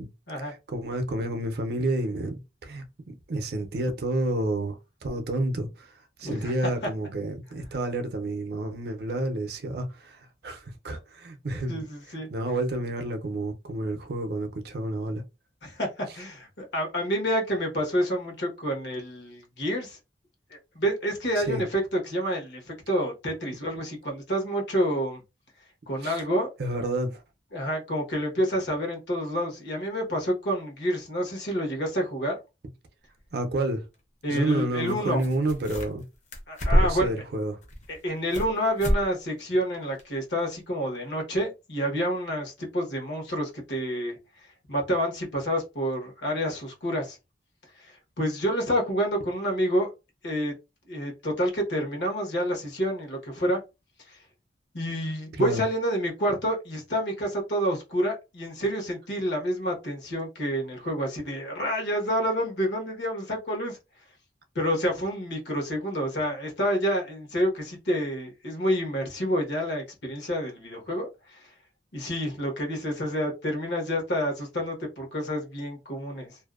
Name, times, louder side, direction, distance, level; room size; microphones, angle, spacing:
voice 1, 0.4-5.9 6.2-11.8 12.3-15.2 21.5-21.6 26.0-26.2 26.6-27.2 33.3-33.8 34.3-36.0 36.7-37.6 55.4-55.6, right 1 dB, 60° right, 0.5 m, -30 dB
voice 2, 6.2-6.5 11.7-12.3 15.6-20.0 20.7-25.2 25.9-26.5 27.5-32.4 34.2-35.3 36.5-37.1 37.9-44.2 44.7-47.2 47.8-49.9 50.2-50.5 50.9-53.6 54.1-54.2 54.7-63.8 64.5-71.5 71.9-76.4, equal, 70° left, 1.0 m, -28 dB
sound 1, 33.2-33.3 34.9-35.0 35.2-36.0 36.3-37.1 37.6-38.5 38.8-39.1 39.4-39.5 40.0-40.1, equal, 40° left, 0.6 m, -26 dB
2.6 x 2.0 x 2.3 m
head